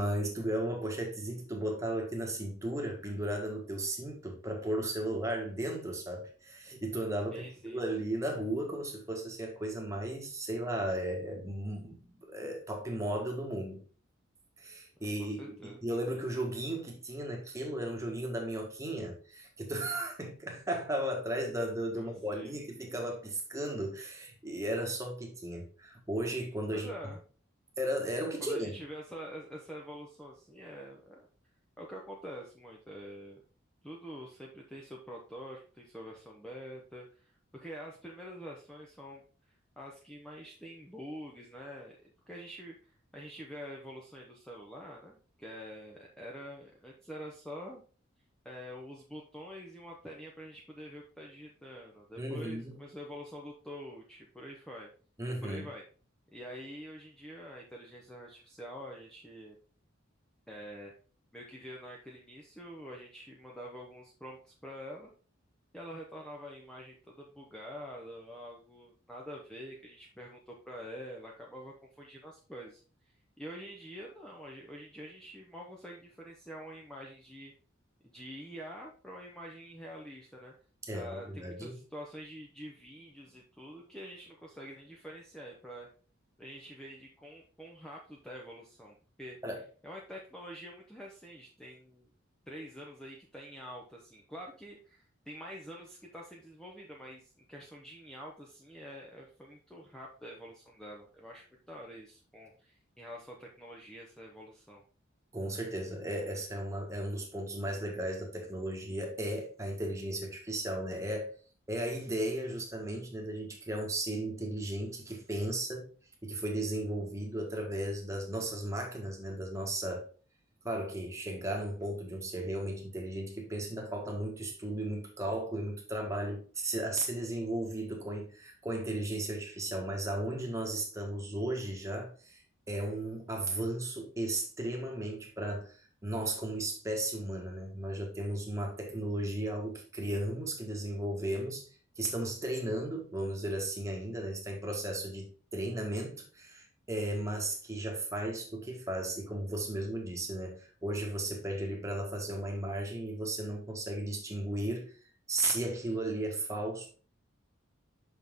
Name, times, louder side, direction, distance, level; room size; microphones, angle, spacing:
voice 1, 0.0-13.8 14.6-26.9 27.8-28.8 52.2-52.8 55.2-55.7 80.9-81.8 89.4-89.6 105.3-111.3 111.7-115.9 116.2-120.0 120.6-132.4 132.7-141.7 142.0-154.9 155.3-156.9, right 1 dB, 15° right, 1.4 m, -35 dB
voice 2, 7.3-7.8 15.0-15.8 21.9-22.5 26.7-27.2 28.4-31.3 31.8-33.4 33.8-39.2 39.8-47.8 48.4-54.9 55.4-55.8 56.3-59.6 60.5-60.9 61.3-65.1 65.7-77.5 78.0-80.5 80.9-85.9 86.4-89.5 89.8-92.1 92.5-104.8, equal, 5° left, 0.8 m, -46 dB
5.9 x 5.8 x 3.6 m
head